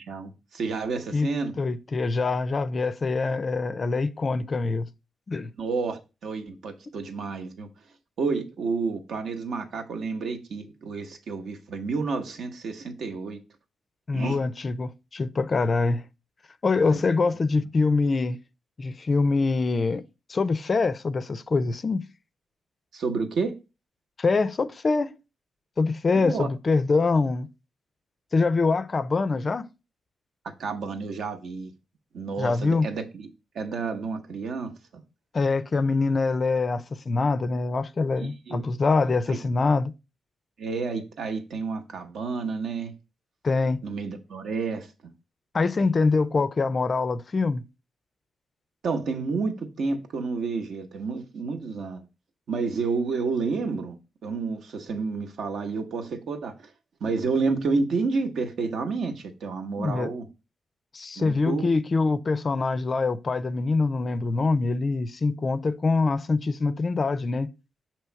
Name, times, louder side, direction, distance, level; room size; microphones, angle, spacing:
voice 1, 0.0-1.5 5.6-7.7 8.2-13.4 14.1-14.4 16.8-17.0 22.9-23.5 26.1-26.5 30.6-31.7 32.1-33.3 33.5-34.7 38.2-38.6 39.3-39.4 40.6-42.9 43.8-44.9 48.8-52.0 52.5-54.0 54.2-56.5 57.0-60.3 61.2-61.7, right 4 dB, 70° right, 1.0 m, -30 dB
voice 2, 1.6-4.9 5.3-5.5 14.1-16.1 16.6-18.4 18.8-20.0 20.3-22.1 24.2-25.1 25.8-27.5 28.3-29.7 32.4-32.9 35.3-39.9 43.4-43.8 45.5-47.6 59.8-60.1 60.9-67.5, left 3 dB, 35° left, 0.4 m, -24 dB
6.9 x 3.0 x 4.5 m
wide cardioid pair, 145°, 0 cm